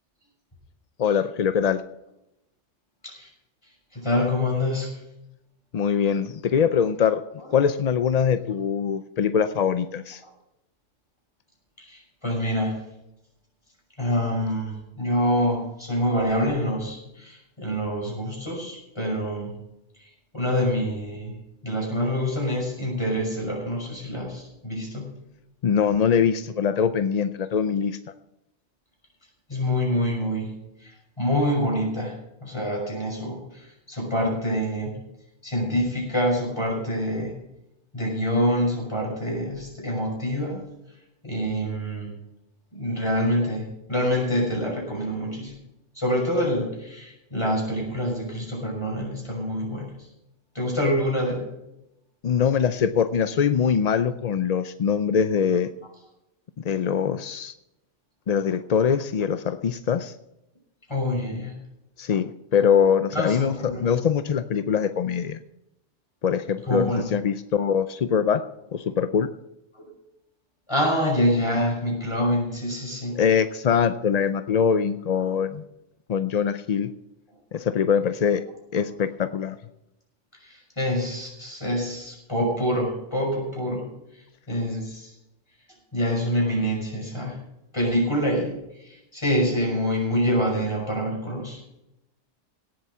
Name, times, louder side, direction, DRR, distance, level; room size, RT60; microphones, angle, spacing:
voice 1, 1.0-1.8 5.7-7.2 7.5-10.2 25.6-28.0 52.2-55.7 56.6-57.5 58.3-60.1 62.0-63.5 63.8-65.4 66.2-68.4 68.7-69.3 73.2-75.6 76.1-76.9 77.5-78.4 78.7-79.6, left 7 dB, 55° left, 11 dB, 0.4 m, -23 dB
voice 2, 3.9-4.9 11.8-12.8 14.0-19.5 20.3-21.3 21.6-25.1 29.5-30.5 30.8-32.1 32.4-34.9 35.4-37.3 37.9-40.6 41.2-42.1 42.7-45.5 45.9-49.9 50.5-51.4 60.9-61.5 63.1-63.9 66.7-67.1 70.7-73.2 75.3-75.4 80.4-83.8 84.5-85.1 85.9-87.4 87.7-91.7, equal, 20° left, -1 dB, 5.9 m, -26 dB
17.0 x 7.9 x 5.6 m, 0.86 s
omnidirectional pair, 1.3 m